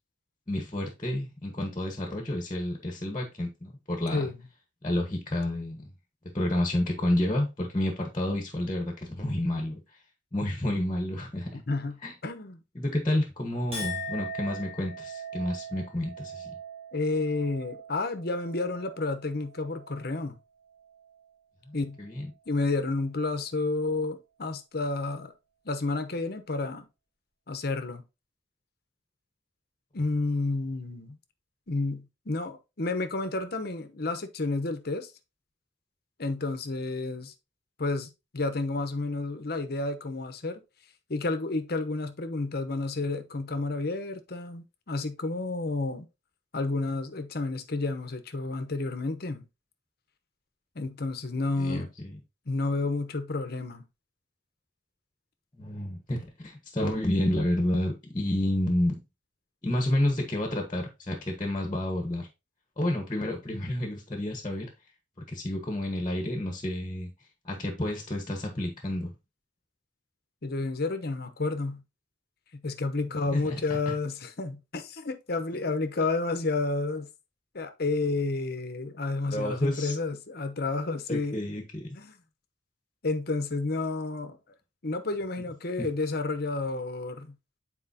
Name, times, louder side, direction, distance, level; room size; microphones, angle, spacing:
voice 1, 0.5-4.3 4.8-5.8 6.3-9.8 10.3-11.5 12.0-12.1 12.7-16.5 21.6-22.3 51.6-52.1 55.6-59.0 59.6-62.3 62.8-64.7 65.3-67.1 67.4-69.1 73.3-73.6 73.9-74.0 79.3-79.9 81.1-82.0 85.8-85.9, left 1 dB, 25° left, 1.3 m, -30 dB
voice 2, 11.5-12.6 16.9-20.4 21.7-22.0 22.5-25.3 25.6-26.9 27.5-28.0 29.9-31.2 31.7-35.1 36.2-37.3 37.8-40.6 41.1-46.1 46.5-49.4 50.7-51.9 52.5-53.8 70.4-71.8 72.5-77.1 77.5-81.4 81.9-82.1 83.0-84.4 84.8-87.3, left 3 dB, 55° left, 0.9 m, -30 dB
Chink clink, 13.7-20.3 20.7-21.2, right 1 dB, 30° right, 2.9 m, -41 dB
9.0 x 4.4 x 2.8 m
head